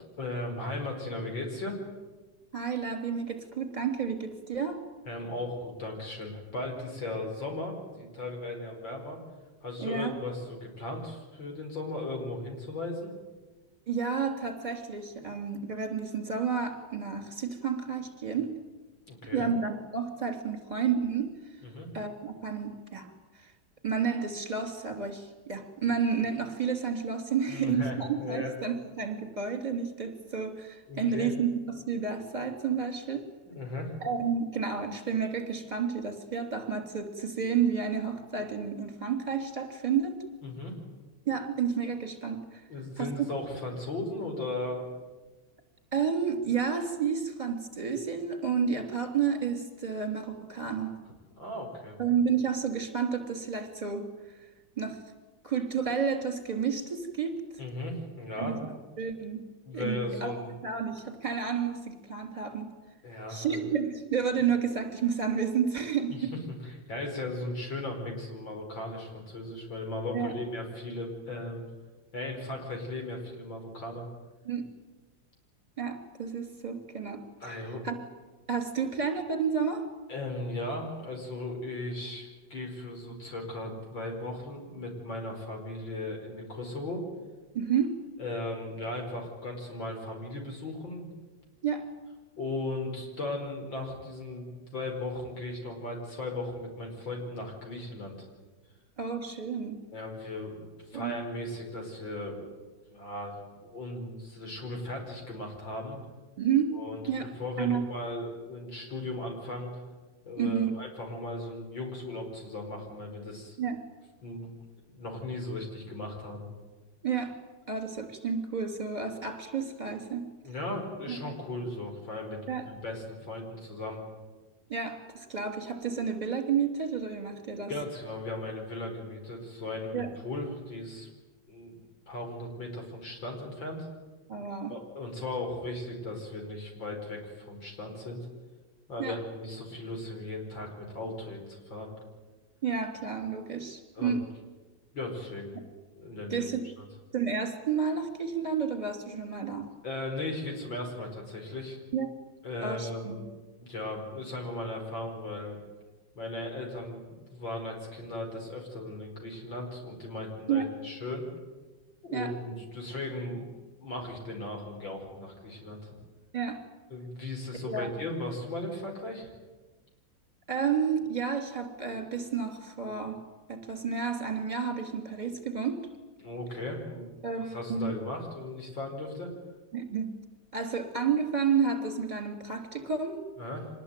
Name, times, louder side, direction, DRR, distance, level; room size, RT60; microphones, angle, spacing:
voice 1, 0.0-1.8 5.1-9.2 9.6-13.1 19.1-19.5 21.6-21.9 27.5-28.5 30.9-31.3 33.5-33.9 40.4-40.8 42.7-44.9 51.3-52.0 57.6-58.6 59.7-60.5 63.0-63.6 66.1-66.3 66.6-71.6 72.1-74.1 77.4-77.9 80.1-87.1 88.2-91.1 92.4-98.3 99.9-100.6 100.9-102.5 102.9-106.0 106.7-107.0 107.4-109.8 110.2-113.6 114.2-114.5 114.9-116.5 120.4-122.4 122.7-124.0 127.7-131.1 131.5-131.8 132.1-133.9 134.7-138.3 138.9-141.9 144.0-144.1 144.9-145.5 146.0-146.4 146.8-146.9 149.8-151.8 152.4-153.3 153.6-155.6 156.2-161.3 162.0-163.5 163.8-166.0 166.9-169.3 176.2-177.1 177.5-179.3 183.4-183.7, left 2 dB, 85° left, 2 dB, 5.6 m, -37 dB
voice 2, 2.5-4.8 9.8-10.1 13.9-18.6 19.3-21.4 21.9-23.1 23.4-23.5 23.8-33.2 34.0-40.2 41.3-42.6 43.0-43.1 45.9-50.9 52.0-54.1 54.8-55.0 55.4-57.4 58.4-58.6 59.0-59.4 59.7-60.3 60.6-62.7 63.3-66.5 70.1-70.3 74.4-74.6 75.8-77.2 77.8-77.9 78.5-79.9 87.5-87.9 91.6-91.8 99.0-99.8 100.9-101.1 106.4-106.8 107.1-107.3 107.6-107.8 110.4-110.7 113.6-113.8 117.0-117.3 117.7-120.3 121.1-121.2 122.5-122.6 124.7-127.7 129.9-130.1 134.3-134.7 139.0-139.2 142.6-144.2 146.3-146.6 147.1-149.7 151.9-152.1 152.6-153.2 160.5-160.7 162.1-162.3 166.3-166.6 167.6-167.9 170.5-173.2 173.5-175.8 177.2-177.9 179.7-180.1 180.5-183.2, right 6 dB, 20° right, 5 dB, 3.3 m, -30 dB
25.0 x 20.0 x 9.2 m, 1.3 s
omnidirectional pair, 2.0 m